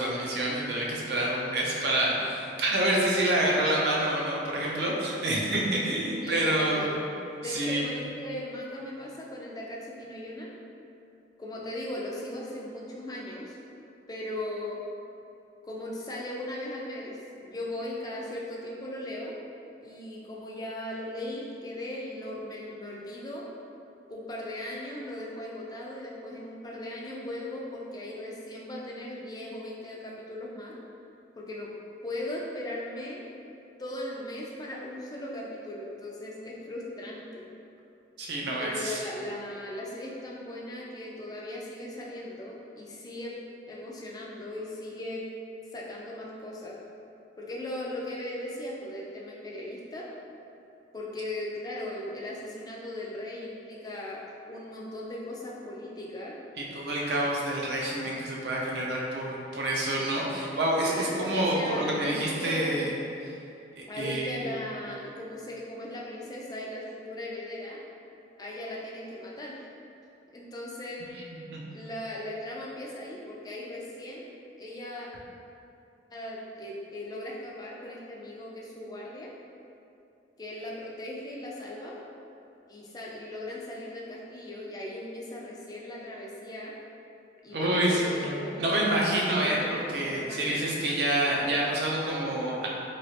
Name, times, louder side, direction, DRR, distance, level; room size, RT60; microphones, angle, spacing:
voice 1, 0.0-6.9 7.4-8.0 38.2-39.0 56.7-62.9 63.8-64.4 71.5-71.6 87.5-89.6 89.9-92.7, right 1 dB, 60° right, -3 dB, 0.5 m, -27 dB
voice 2, 6.2-7.0 7.4-10.5 11.4-13.6 14.1-14.8 15.6-17.1 17.4-19.3 19.8-23.5 24.1-30.8 31.3-31.7 32.0-33.3 33.8-37.5 38.6-43.4 43.7-45.3 45.7-46.8 47.4-50.1 50.9-56.4 60.9-62.8 63.9-67.8 68.4-69.7 70.3-71.1 71.7-75.1 76.1-79.3 80.4-82.0 82.7-86.7 87.4-88.9 89.2-90.7 91.1-91.3, left 1 dB, 20° left, -3 dB, 0.3 m, -38 dB
3.1 x 2.4 x 2.8 m, 2.6 s
head